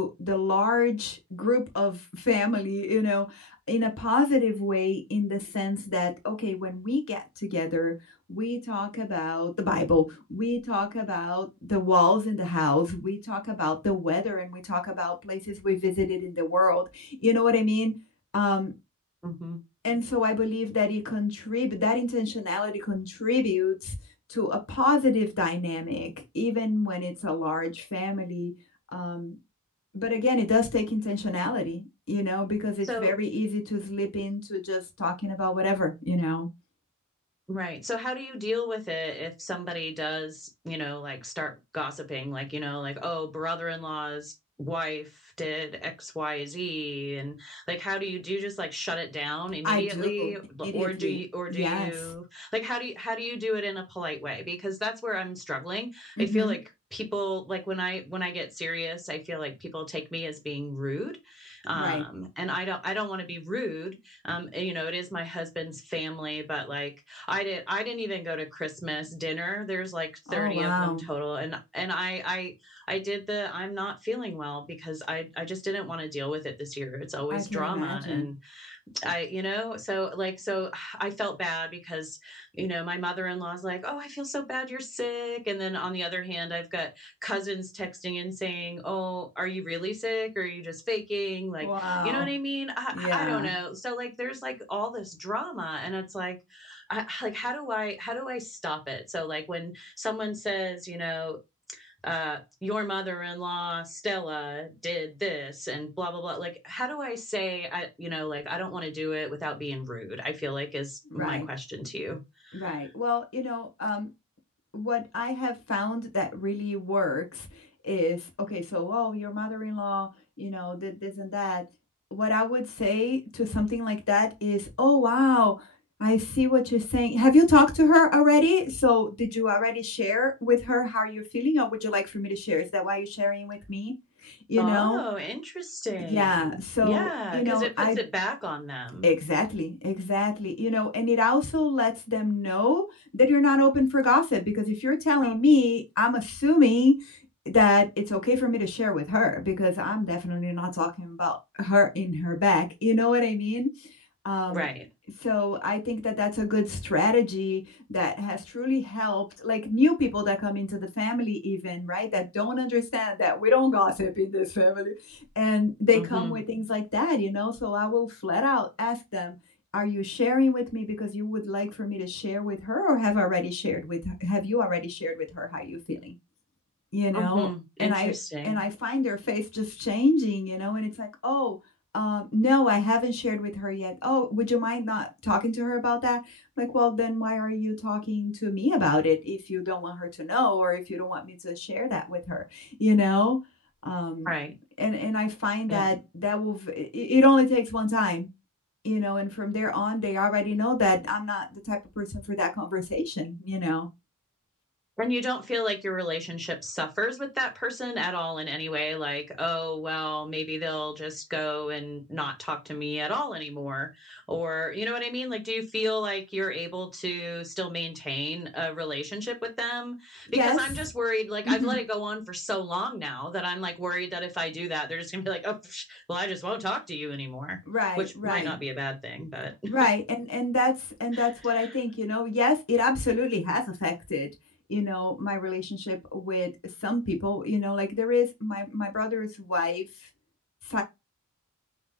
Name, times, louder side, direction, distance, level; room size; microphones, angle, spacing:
voice 1, 0.0-7.9 8.3-17.9 18.3-18.7 19.8-24.0 24.3-28.5 28.9-29.4 29.9-36.5 49.6-50.3 50.6-51.2 51.5-51.9 56.2-56.6 61.7-62.0 70.3-71.0 77.3-78.3 91.6-92.3 92.9-93.5 111.1-111.5 112.5-114.1 114.7-117.5 117.8-120.1 120.4-121.6 122.1-125.7 126.0-133.9 134.2-135.0 136.1-138.0 139.0-142.8 143.1-147.2 147.4-153.7 154.2-154.6 155.2-157.6 157.9-169.3 169.7-176.1 176.9-177.5 177.8-178.1 178.4-181.6 181.9-193.4 193.8-194.3 194.8-198.3 198.8-203.9 220.3-220.6 221.4-221.8 227.7-228.6 229.7-234.3 234.7-236.5 236.8-239.8 240.7-240.8, left 3 dB, 70° left, 1.5 m, -26 dB
voice 2, 19.2-19.6 32.8-33.1 37.5-44.3 44.6-56.6 56.9-101.4 101.7-112.8 134.6-139.1 154.5-154.9 165.9-166.4 177.1-178.6 194.2-194.5 195.7-195.9 205.0-227.6 228.0-229.7 231.1-231.7, equal, ahead, 1.2 m, -33 dB
5.7 x 2.4 x 3.9 m
head